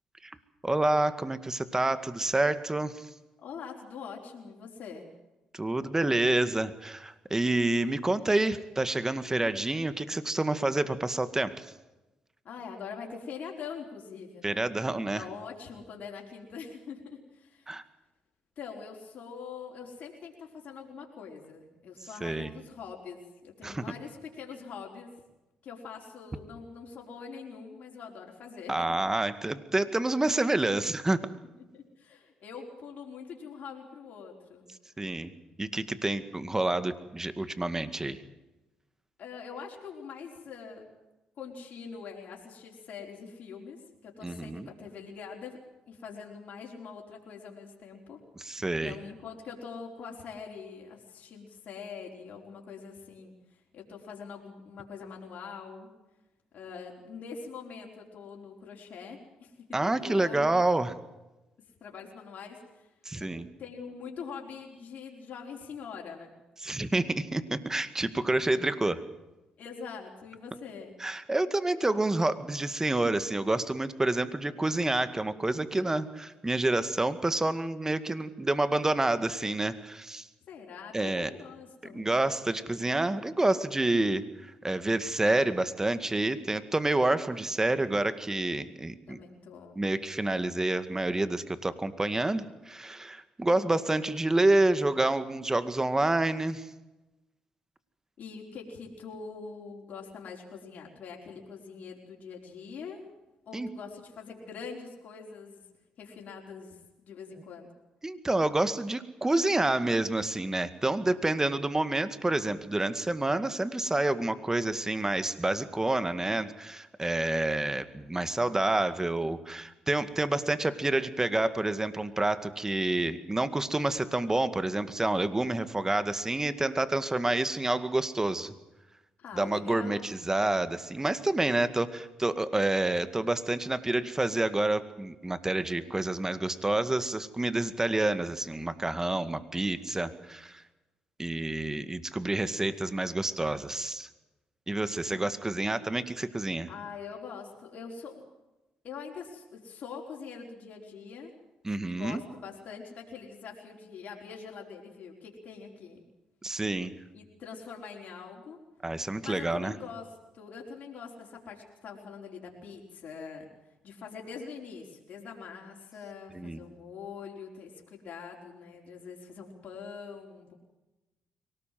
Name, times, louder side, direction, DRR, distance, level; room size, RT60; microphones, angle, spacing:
voice 1, 0.6-3.1 5.5-11.7 14.4-15.2 17.7-17.8 22.2-22.5 23.6-23.8 28.7-31.2 35.0-35.3 35.6-38.2 44.2-44.7 48.4-49.0 59.7-60.9 63.1-63.5 66.6-69.0 71.0-80.3 80.9-81.3 81.9-89.2 89.8-96.6 103.5-103.7 108.0-128.5 129.3-140.6 141.2-144.1 144.7-146.7 151.6-152.2 156.4-156.9 158.8-159.7 166.3-166.6, right 2 dB, 20° right, 12 dB, 2.1 m, -28 dB
voice 2, 3.4-5.1 12.4-14.6 15.1-17.8 18.6-25.1 25.6-28.7 31.7-34.7 39.2-40.9 41.4-45.6 45.9-48.2 48.8-55.9 56.5-60.5 61.8-62.9 63.2-63.3 63.6-66.3 69.6-71.0 80.5-82.0 89.1-89.8 98.2-103.0 103.5-105.6 106.0-107.7 129.2-130.1 144.8-145.4 146.7-148.2 148.8-151.3 151.9-156.0 157.1-158.6 159.2-163.5 163.8-170.5, left 6 dB, 65° left, -1 dB, 4.8 m, -44 dB
23.5 x 18.5 x 7.8 m, 1.0 s
supercardioid pair, 65°, 3 cm